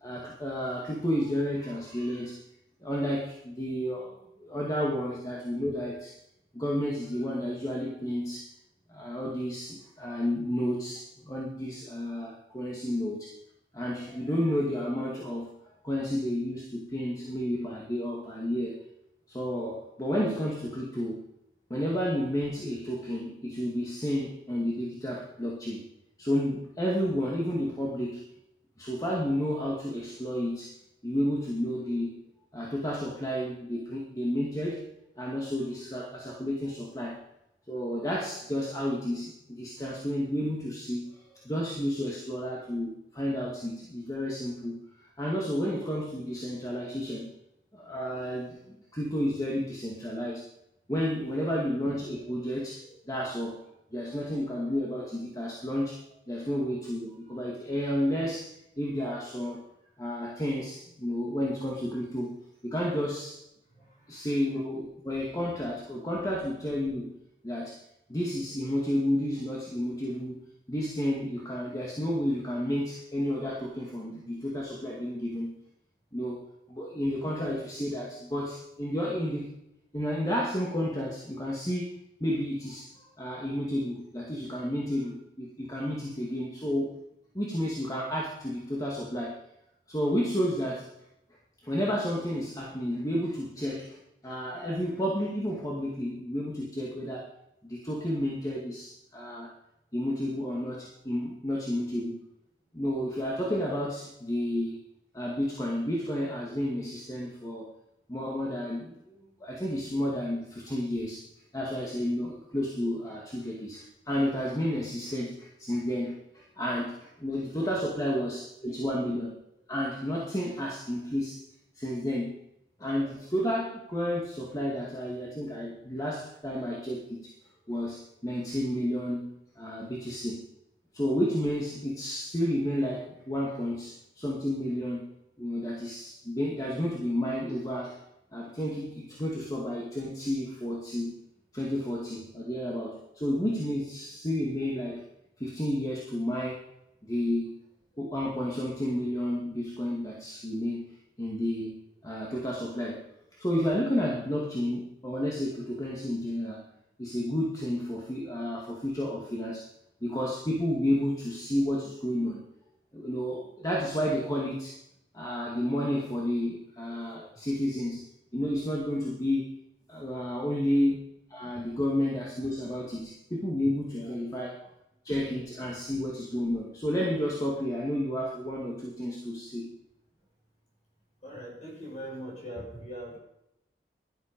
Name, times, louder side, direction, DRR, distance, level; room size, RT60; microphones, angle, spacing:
voice 1, 0.0-2.4 2.8-6.1 6.5-8.5 8.9-13.3 13.7-15.5 15.8-18.8 19.3-21.2 21.7-25.8 26.2-28.3 28.8-30.8 31.0-32.2 32.5-34.8 35.2-37.2 37.7-44.8 45.2-47.3 47.7-50.5 50.9-53.6 53.9-59.6 60.0-62.4 62.6-63.4 64.1-67.1 67.4-67.8 68.1-70.4 70.7-75.6 76.1-79.5 79.9-87.0 87.3-89.4 89.9-90.9 91.6-94.0 94.2-97.3 97.6-99.5 99.9-102.2 102.7-104.8 105.1-107.7 108.1-111.2 111.5-119.3 119.7-121.4 121.7-122.3 122.8-127.3 127.7-130.5 130.9-138.0 138.3-141.2 141.5-145.0 145.4-146.7 147.0-147.5 148.0-153.0 153.4-156.6 157.0-159.7 160.0-162.5 162.9-164.8 165.1-168.0 168.3-169.5 169.9-171.0 171.3-174.6 175.0-179.7, equal, 20° left, -3 dB, 2.2 m, -31 dB
voice 2, 63.7-64.3 170.1-170.3 173.9-174.2 181.2-183.2, equal, 40° left, -1 dB, 5.9 m, -42 dB
16.5 x 12.0 x 5.3 m, 0.83 s
head